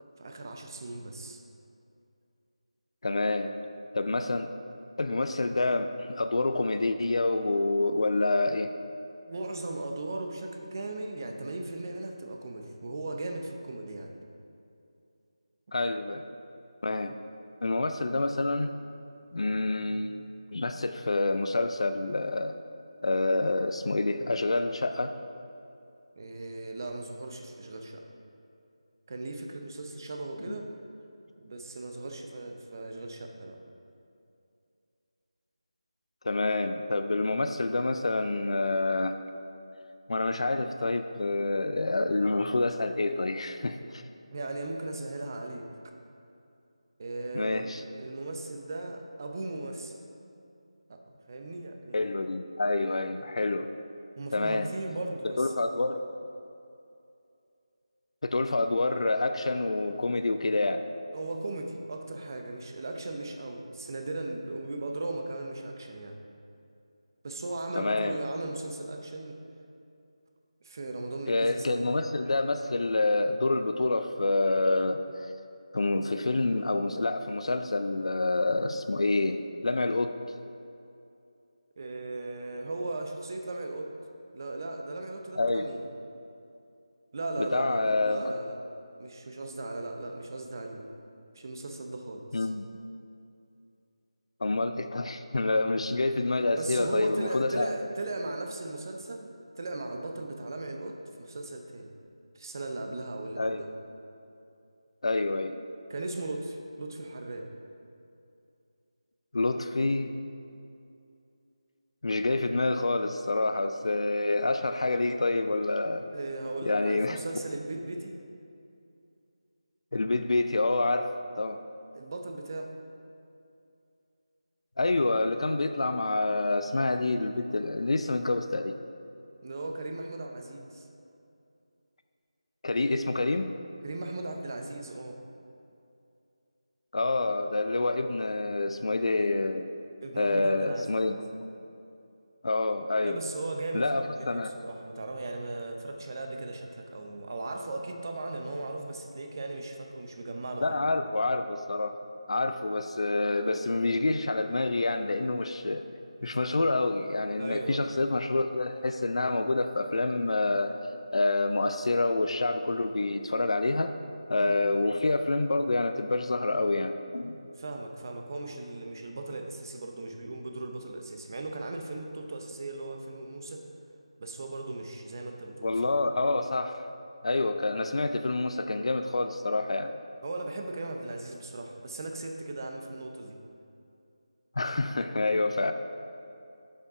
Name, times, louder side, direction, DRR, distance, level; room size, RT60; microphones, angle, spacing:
voice 1, 0.2-1.4 9.3-14.1 26.2-28.1 29.1-30.7 31.4-33.6 44.3-45.7 47.0-50.0 50.9-51.0 51.3-52.1 54.2-55.5 61.1-66.2 67.2-69.4 70.6-72.0 81.8-83.9 84.3-85.9 87.1-88.6 89.0-90.9 91.3-92.5 96.6-101.9 102.3-103.7 105.9-107.5 116.1-118.2 121.9-122.7 129.4-130.9 133.8-135.2 140.0-141.1 143.0-150.8 157.4-157.9 164.4-164.6 167.6-173.7 174.2-175.9 180.2-183.4, right 2 dB, 35° right, 3 dB, 0.6 m, -37 dB
voice 2, 3.0-3.5 3.9-4.5 5.0-8.7 15.7-16.2 16.8-17.1 17.6-18.7 19.3-22.5 23.0-25.1 30.5-30.6 36.2-39.2 40.1-44.0 47.3-47.8 51.9-53.7 54.3-54.7 55.4-56.0 58.2-60.8 67.7-68.2 71.3-75.3 75.7-80.2 85.4-85.7 87.4-88.2 92.3-92.6 94.4-97.7 103.4-103.7 105.0-105.6 109.3-110.2 112.0-116.0 116.6-117.2 119.9-121.1 121.4-121.6 124.8-128.8 132.6-133.5 136.9-139.7 140.2-141.2 142.4-143.2 143.7-144.5 150.6-152.0 152.3-155.8 156.2-160.8 161.1-163.9 164.3-167.4 175.6-176.9 177.2-179.9 184.6-185.7, left 2 dB, 65° left, 8 dB, 0.4 m, -27 dB
6.7 x 5.5 x 4.8 m, 2.6 s
figure-of-eight pair, 170°, 3 cm